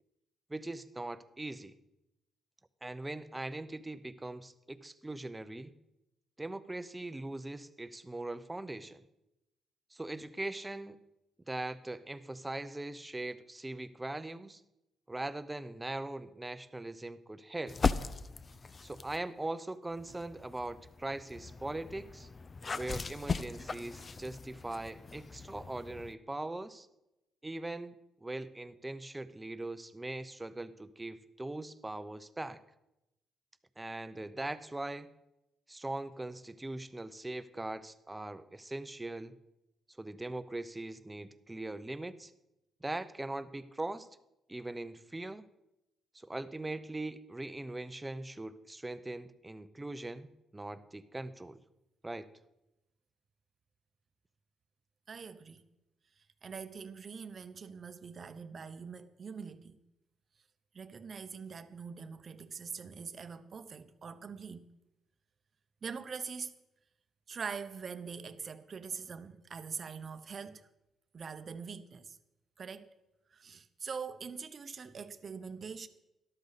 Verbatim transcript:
which is not easy. And when identity becomes exclusionary, democracy loses its moral foundation. So, education that uh, emphasizes shared civic values rather than narrow nationalism could help. So, I am also concerned about crisis politics, where emergencies justify extraordinary powers. Even well intentioned leaders may struggle to give those powers back. And uh, that's why strong constitutional safeguards are essential. So the democracies need clear limits that cannot be crossed, even in fear. So ultimately, reinvention should strengthen inclusion, not the control. Right? I agree. And I think reinvention must be guided by humi- humility, recognizing that no democratic system is ever perfect or complete. Democracies thrive when they accept criticism as a sign of health rather than weakness, correct? So, institutional experimentation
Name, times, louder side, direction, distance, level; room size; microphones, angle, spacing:
voice 1, 0.5-1.7 2.8-5.7 6.4-9.0 9.9-11.0 11.5-14.6 15.1-17.8 18.8-22.3 22.7-26.9 27.4-27.9 28.2-32.6 33.8-35.1 35.7-39.3 40.0-42.3 42.8-44.1 44.5-45.4 46.1-51.6 52.0-52.3, right 2 dB, 15° right, 0.7 m, -41 dB
sound 1, 17.7-19.3 19.9-26.1, left 4 dB, 35° left, 0.5 m, -38 dB
voice 2, 55.1-55.6 56.2-59.8 60.7-64.7 65.8-66.5 67.3-70.7 71.1-72.2 72.6-72.9 73.3-75.9, right 5 dB, 45° right, 0.8 m, -43 dB
13.0 x 12.0 x 4.1 m
cardioid pair, 90°, 0 cm